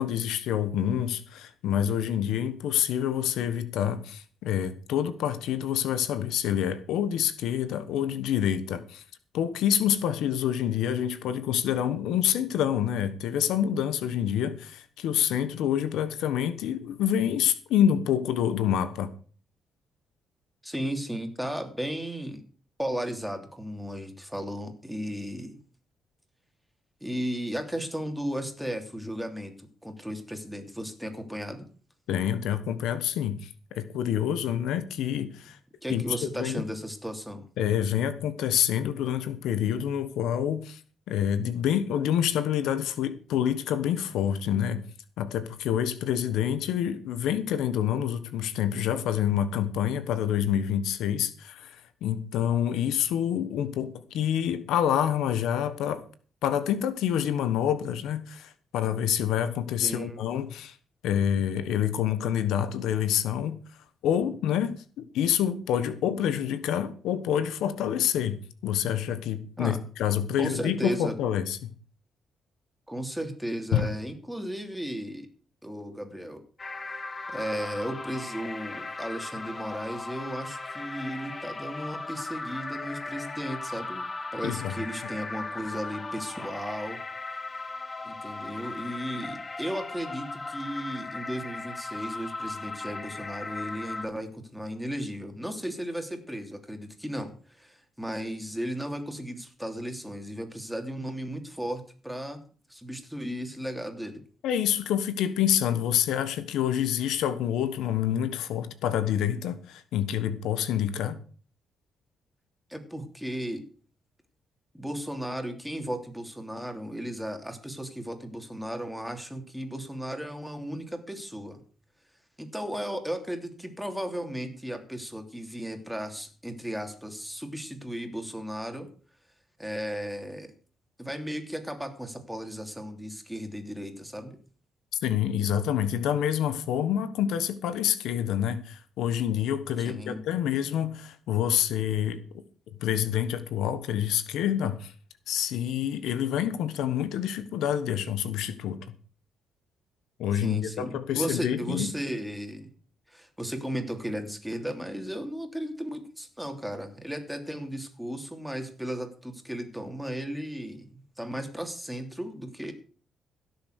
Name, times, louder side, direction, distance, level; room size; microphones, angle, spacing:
voice 1, 0.0-9.0 9.3-19.1 32.1-35.6 35.9-36.7 37.6-40.8 41.1-44.8 45.2-56.0 56.4-60.8 61.0-63.6 64.0-71.7 73.7-73.9 84.4-84.8 104.4-111.2 135.0-142.2 142.8-144.9 145.3-148.9 150.2-151.9, left 10 dB, 90° left, 1.3 m, -27 dB
voice 2, 20.6-22.4 22.8-25.6 27.0-31.7 35.8-37.5 59.8-60.2 69.6-69.8 70.4-71.1 72.9-75.3 75.6-76.4 77.3-84.0 84.3-87.0 88.0-102.4 102.7-104.2 112.7-113.6 114.7-121.6 122.4-128.9 129.6-130.5 131.0-134.4 139.8-140.3 150.3-152.7 153.1-162.7, equal, ahead, 3.0 m, -35 dB
Sweeping Synth, 76.6-94.1, left 3 dB, 25° left, 1.5 m, -37 dB
16.5 x 7.0 x 6.5 m
cardioid pair, 90°, 0 cm